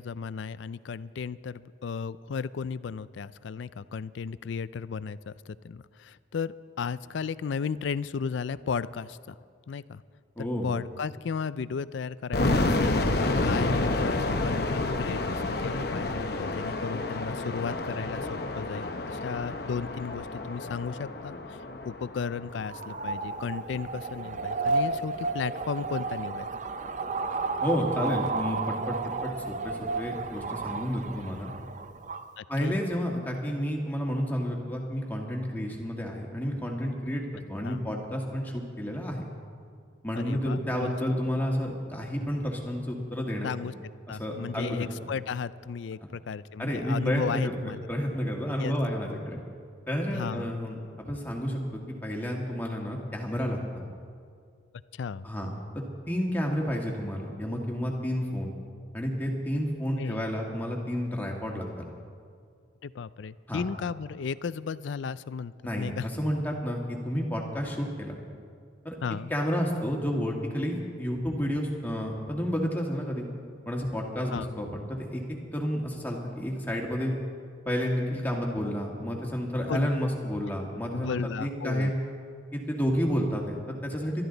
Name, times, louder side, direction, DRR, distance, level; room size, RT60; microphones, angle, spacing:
voice 1, 0.0-9.3 9.7-10.0 10.4-26.5 32.4-32.8 37.6-37.8 40.2-40.9 43.4-43.7 44.1-47.8 48.6-48.8 50.1-50.5 54.9-55.3 60.0-60.2 62.8-66.1 69.0-69.3 74.3-74.5 79.7-80.0 80.9-81.9, left 6 dB, 70° left, 17 dB, 0.4 m, -35 dB
voice 2, 10.4-10.7 27.6-31.5 32.5-39.2 40.0-43.5 44.1-44.9 46.0-46.1 46.6-47.6 47.9-49.4 49.9-53.6 55.2-55.5 56.1-58.5 58.9-61.8 63.5-63.6 65.6-68.2 68.9-69.0 69.3-73.3 73.7-75.2 75.5-77.1 77.7-81.9 82.5-84.3, equal, 10° left, -1 dB, 1.8 m, -30 dB
sound 1, 12.3-23.2, left 2 dB, 50° left, 0.9 m, -29 dB
sound 2, 22.6-32.3, right 3 dB, 40° right, 0.5 m, -32 dB
21.5 x 13.0 x 4.0 m, 2.2 s
head